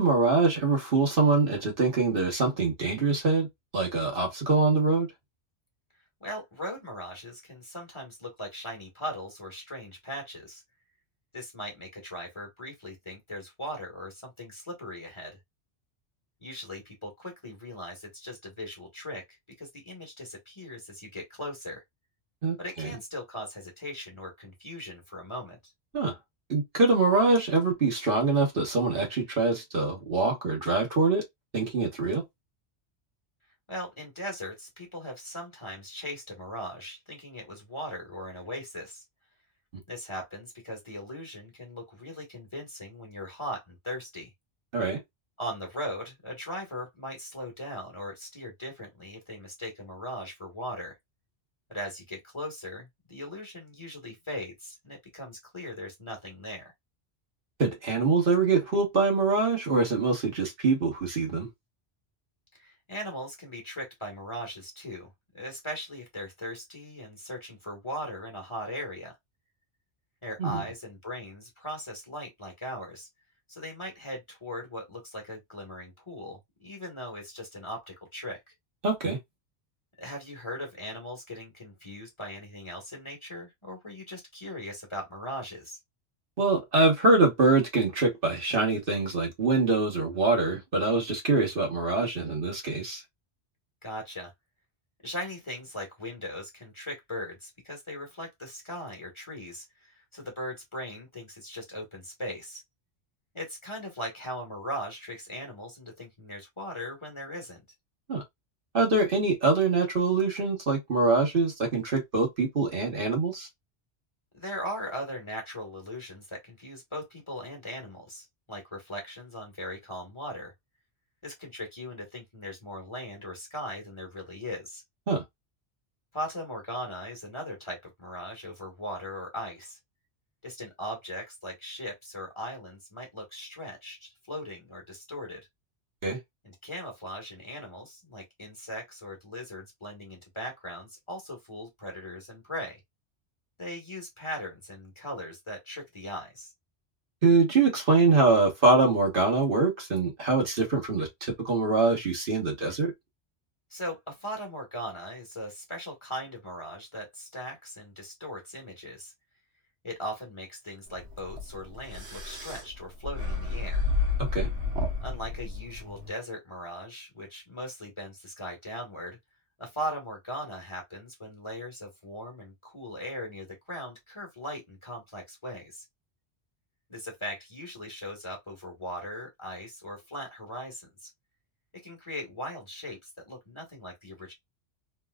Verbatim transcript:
Mirage ever fool someone into thinking there's something dangerous ahead, like a obstacle on the road? Well, road mirages can sometimes look like shiny puddles or strange patches. This might make a driver briefly think there's water or something slippery ahead. Usually, people quickly realize it's just a visual trick because the image disappears as you get closer, but it can Okay. still cause hesitation or confusion for a moment. Huh. Could a mirage ever be strong enough that someone actually tries to walk or drive toward it, thinking it's real? Well, in deserts, people have sometimes chased a mirage, thinking it was water or an oasis. This happens because the illusion can look really convincing when you're hot and thirsty. All right. On the road, a driver might slow down or steer differently if they mistake a mirage for water. But as you get closer, the illusion usually fades and it becomes clear there's nothing there. Could animals ever get fooled by a mirage, or is it mostly just people who see them? Animals can be tricked by mirages too, especially if they're thirsty and searching for water in a hot area. Their Hmm. eyes and brains process light like ours, so they might head toward what looks like a glimmering pool, even though it's just an optical trick. Okay. Have you heard of animals getting confused by anything else in nature, or were you just curious about mirages? Well, I've heard of birds getting tricked by shiny things like windows or water, but I was just curious about mirages in this case. Gotcha. Shiny things like windows can trick birds because they reflect the sky or trees, so the bird's brain thinks it's just open space. It's kind of like how a mirage tricks animals into thinking there's water when there isn't. Huh. Are there any other natural illusions like mirages that can trick both people and animals? There are other natural illusions that confuse both people and animals, like reflections on very calm water. This can trick you into thinking there's more land or sky than there really is. Huh. Fata Morgana is another type of mirage over water or ice. Distant objects like ships or islands might look stretched, floating, or distorted. Okay. And camouflage in animals, like insects or lizards blending into backgrounds, also fool predators and prey. They use patterns and colors that trick the eyes. Could you explain how a Fata Morgana works and how it's different from the typical mirage you see in the desert? So, a fata morgana is a special kind of mirage that stacks and distorts images. It often makes things like boats or land look stretched or floating in the air. Okay. Unlike a usual desert mirage, which mostly bends the sky downward, a fata morgana happens when layers of warm and cool air near the ground curve light in complex ways. This effect usually shows up over water, ice, or flat horizons. It can create wild shapes that look nothing like the original.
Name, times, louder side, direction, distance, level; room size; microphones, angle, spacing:
voice 1, 0.0-3.5 3.7-5.1 22.4-22.9 25.9-26.1 26.5-31.2 31.5-32.2 44.7-45.0 57.6-61.5 70.4-70.6 78.8-79.2 86.4-93.0 108.1-108.2 108.7-113.5 125.1-125.2 136.0-136.2 147.2-152.9 164.2-164.5, right 3 dB, 55° right, 1.3 m, -24 dB
voice 2, 6.2-10.6 11.3-15.3 16.4-19.2 19.6-21.8 22.6-25.6 33.7-39.0 39.9-44.3 45.4-50.9 51.7-56.7 62.6-69.1 70.2-73.1 73.5-78.4 80.0-85.8 93.8-94.3 95.0-102.6 103.3-107.6 114.3-120.5 121.2-124.8 126.1-129.8 130.4-135.4 136.4-142.8 143.6-146.5 153.7-159.1 159.8-163.8 165.0-169.2 169.6-175.8 176.9-181.1 181.8-184.3, equal, 25° left, 1.3 m, -39 dB
sound 1, 160.9-166.1, left 3 dB, 70° right, 1.4 m, -31 dB
3.2 x 3.0 x 2.3 m
omnidirectional pair, 1.2 m